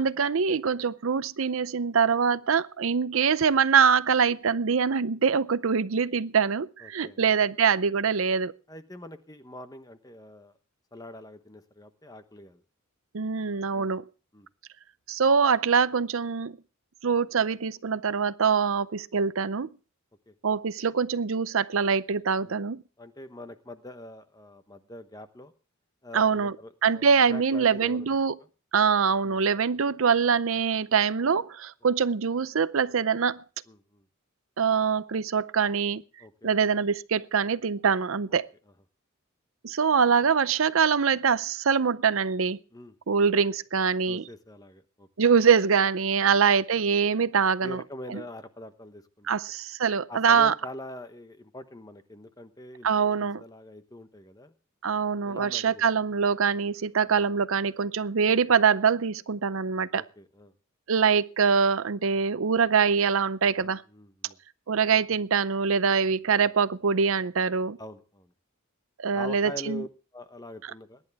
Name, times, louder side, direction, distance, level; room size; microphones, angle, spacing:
voice 1, 0.0-8.5 13.1-14.0 15.1-16.6 17.0-19.7 20.4-22.8 26.1-26.5 26.8-28.3 28.7-33.4 34.6-36.0 36.4-38.5 39.6-42.6 43.1-44.2 45.2-47.8 48.1-48.2 49.3-50.5 52.8-53.4 54.8-60.0 60.9-63.8 64.7-67.8 69.0-69.8, right 6 dB, 65° right, 0.6 m, -24 dB
voice 2, 6.8-7.3 8.7-10.5 10.9-12.6 13.7-14.0 14.3-14.5 20.3-20.4 22.4-22.7 23.0-25.5 26.0-28.5 29.2-29.4 33.7-34.1 36.2-36.5 38.3-38.4 42.7-42.9 44.1-45.3 46.2-46.4 47.6-49.4 50.1-52.9 53.2-54.5 55.2-55.8 57.1-57.3 59.9-60.5 63.5-64.4 67.8-68.3 69.1-69.9 70.1-71.0, left 1 dB, 15° left, 1.0 m, -44 dB
22.0 x 11.0 x 3.5 m
head